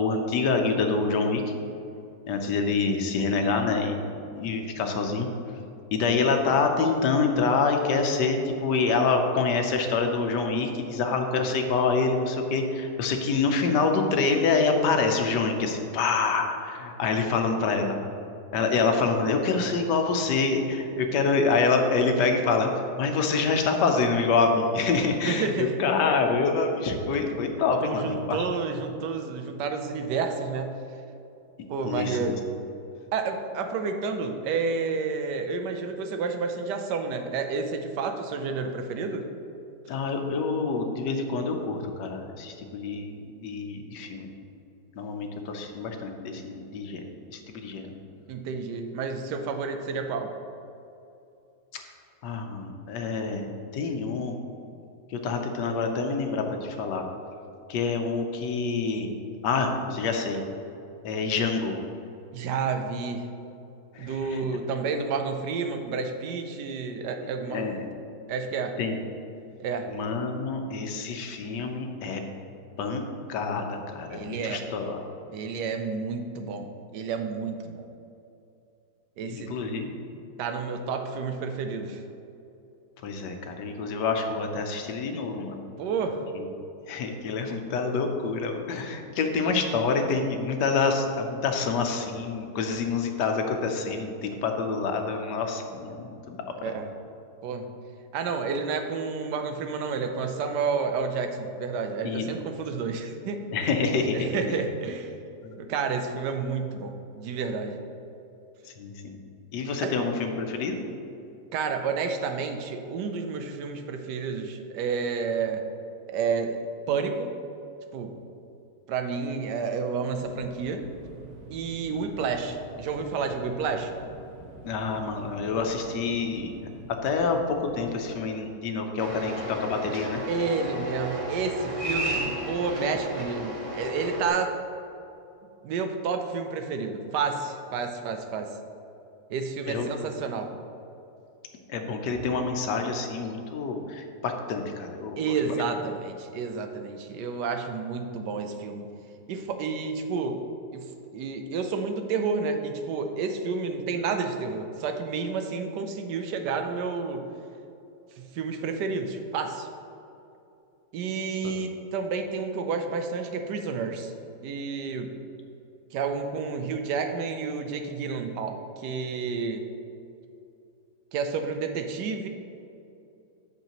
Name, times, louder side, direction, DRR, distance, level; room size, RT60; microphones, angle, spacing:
voice 1, 0.0-1.4 2.3-5.3 5.9-18.0 18.5-28.5 31.8-32.3 39.9-44.3 45.0-47.0 47.3-47.9 51.7-51.8 52.2-53.5 53.7-54.4 55.1-57.0 57.7-59.1 59.4-60.4 61.0-61.8 63.9-64.4 67.5-67.8 68.8-69.0 69.9-72.2 72.8-73.0 73.3-75.0 79.2-79.9 83.0-85.6 86.3-86.5 86.9-96.4 102.0-102.2 103.5-104.6 105.4-105.5 108.8-109.2 109.5-110.8 124.6-126.7 127.0-130.2 139.7-139.9 141.7-145.2 161.4-161.5, left 4 dB, 90° left, 4 dB, 1.3 m, -26 dB
voice 2, 25.2-25.7 27.3-27.4 27.8-30.7 31.7-32.4 33.1-39.3 48.3-50.3 62.3-63.3 64.0-67.8 68.3-68.8 69.6-69.9 74.1-74.7 75.3-77.9 79.2-79.6 80.4-82.0 85.8-86.2 96.6-96.9 97.4-97.7 98.1-103.8 104.1-105.1 105.6-107.8 109.8-110.0 111.5-115.6 116.1-116.6 116.9-117.3 117.9-118.1 118.9-120.8 121.5-123.9 130.3-134.5 135.6-138.5 139.3-140.5 145.2-148.8 149.3-150.4 150.7-150.9 151.1-157.3 158.2-159.7 160.9-164.1 164.4-165.1 165.9-169.7 171.1-172.3, right 5 dB, 90° right, 6 dB, 1.2 m, -30 dB
sound 1, 120.2-128.3, right 3 dB, 70° right, 1.3 m, -46 dB
sound 2, 129.0-134.3, right 1 dB, 35° right, 0.5 m, -33 dB
8.0 x 6.1 x 2.9 m, 2.7 s
omnidirectional pair, 1.8 m